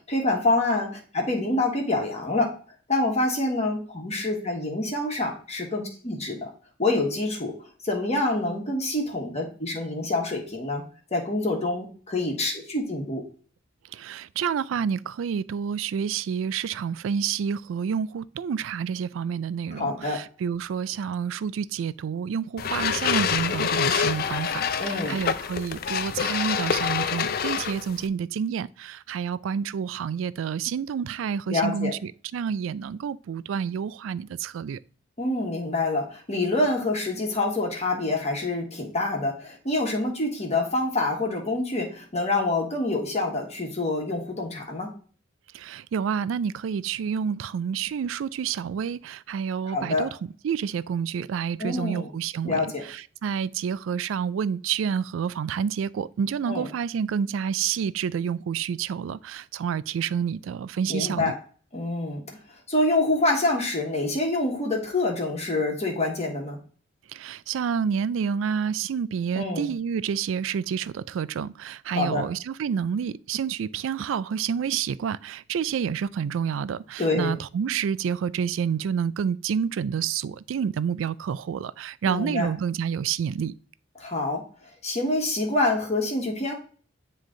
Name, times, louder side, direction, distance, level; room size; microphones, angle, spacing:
voice 1, 0.1-0.9 1.1-2.5 2.9-6.5 6.8-7.5 7.8-10.8 11.1-13.2 19.7-20.2 24.8-25.2 31.5-31.9 35.2-44.9 49.7-50.0 51.6-52.1 52.4-52.8 56.5-56.7 60.9-61.3 61.7-62.4 62.7-66.6 69.3-69.7 71.9-72.2 77.0-77.4 82.0-82.5 84.0-84.4 84.8-86.5, left 2 dB, 35° left, 1.5 m, -26 dB
voice 2, 13.9-34.8 45.5-61.3 67.1-83.5, right 7 dB, 90° right, 0.3 m, -29 dB
sound 1, 22.6-28.1, left 7 dB, 50° left, 0.4 m, -26 dB
9.4 x 3.2 x 3.7 m
head